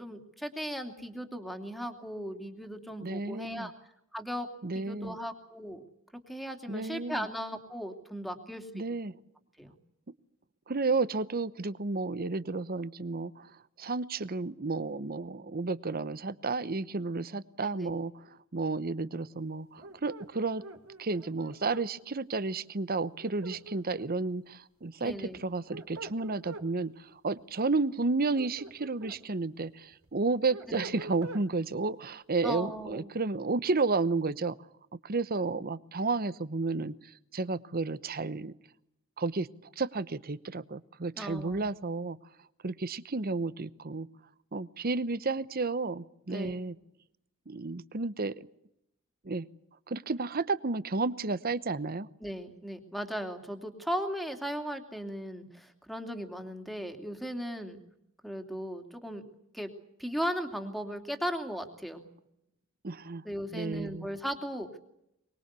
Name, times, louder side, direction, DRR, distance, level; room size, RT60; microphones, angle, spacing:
voice 1, 0.0-3.7 4.1-4.5 4.7-5.8 6.1-8.7 9.6-9.7 17.6-17.9 25.0-25.4 30.7-30.9 32.4-33.1 41.2-41.7 46.3-46.6 52.2-57.8 58.2-59.2 59.5-59.7 60.0-62.1 63.2-64.8, equal, ahead, 5 dB, 2.8 m, -37 dB
voice 2, 3.0-3.7 4.6-5.2 6.7-7.2 8.7-9.1 10.7-20.6 21.0-34.6 35.0-38.6 39.2-39.5 39.8-42.2 42.6-44.1 44.5-46.7 47.5-48.5 49.2-49.5 49.9-52.1 62.8-63.2 63.5-64.1, right 3 dB, 45° right, 16 dB, 0.9 m, -32 dB
sound 1, 19.8-21.9 23.2-24.3 25.4-26.7 28.1-29.2 29.7-31.5, right 2 dB, 75° right, 4.7 m, -45 dB
24.0 x 21.5 x 8.2 m, 0.81 s
head